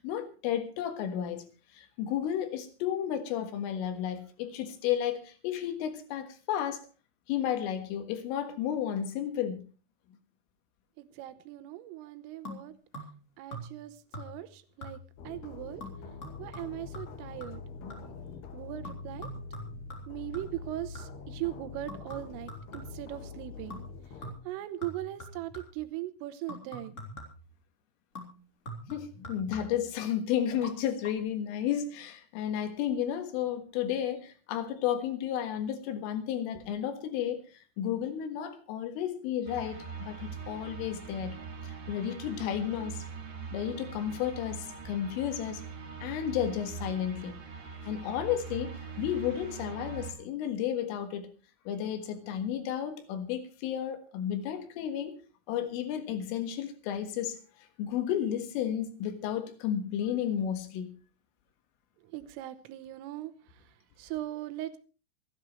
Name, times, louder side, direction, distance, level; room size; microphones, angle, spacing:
voice 1, 0.0-1.4 1.7-6.8 7.3-9.7 17.8-18.0 28.9-37.4 37.8-43.0 43.5-45.6 46.0-47.4 47.8-51.3 51.7-55.2 55.5-57.4 57.8-61.0, left 10 dB, 80° left, 4.1 m, -32 dB
voice 2, 11.0-12.7 13.4-15.0 15.3-15.8 16.4-17.6 18.5-19.3 20.1-23.8 24.2-26.9 62.0-64.8, right 15 dB, 85° right, 3.6 m, -39 dB
sound 1, 12.4-13.2 13.5-13.9 14.1-14.5 14.8-15.2 15.8-18.2 18.8-21.3 21.9-23.1 23.7-23.9 24.2-25.9 26.5-27.5 28.1-29.9 30.5-30.7 31.0-31.1, equal, 20° left, 3.1 m, -45 dB
sound 2, 15.2-24.3, left 4 dB, 60° left, 3.6 m, -44 dB
sound 3, 39.5-50.1, right 5 dB, 65° right, 5.0 m, -42 dB
27.5 x 10.5 x 3.2 m
omnidirectional pair, 5.8 m